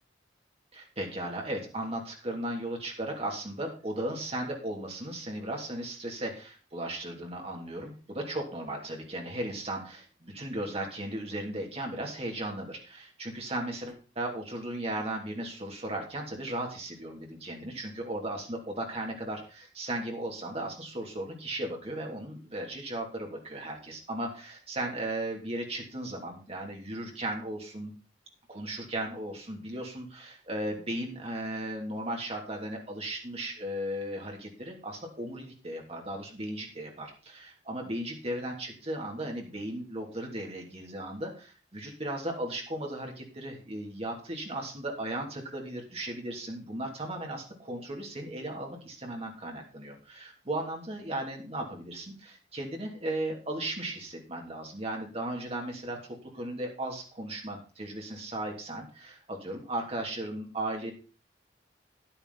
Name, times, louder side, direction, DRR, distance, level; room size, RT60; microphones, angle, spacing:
voice 1, 0.7-27.9 28.5-60.9, right 1 dB, 35° right, 1 dB, 3.1 m, -36 dB
10.5 x 10.5 x 4.2 m, 0.35 s
head